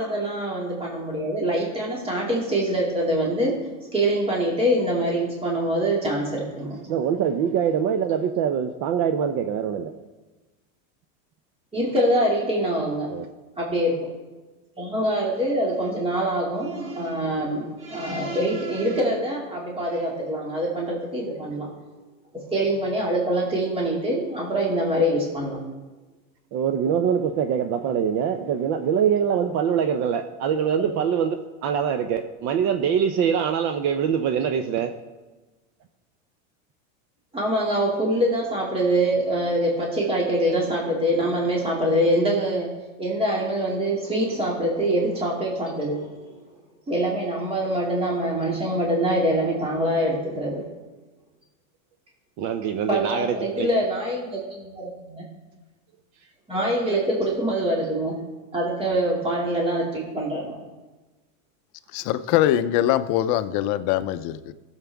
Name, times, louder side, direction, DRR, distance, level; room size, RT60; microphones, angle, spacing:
voice 1, 0.0-3.6 3.9-6.8 11.7-13.1 13.6-14.1 14.8-21.7 22.3-25.6 30.8-30.9 37.3-42.7 43.0-46.3 46.9-50.7 52.9-55.3 56.5-58.2 58.5-60.6, right 1 dB, 15° right, -3 dB, 2.5 m, -24 dB
voice 2, 6.9-9.9 13.1-13.2 26.5-34.9 52.4-53.7, right 8 dB, 45° right, 8 dB, 0.7 m, -24 dB
voice 3, 61.9-64.5, left 12 dB, 50° left, 11 dB, 0.7 m, -22 dB
18.0 x 7.4 x 3.5 m, 1.2 s
supercardioid pair, 135°, 40 cm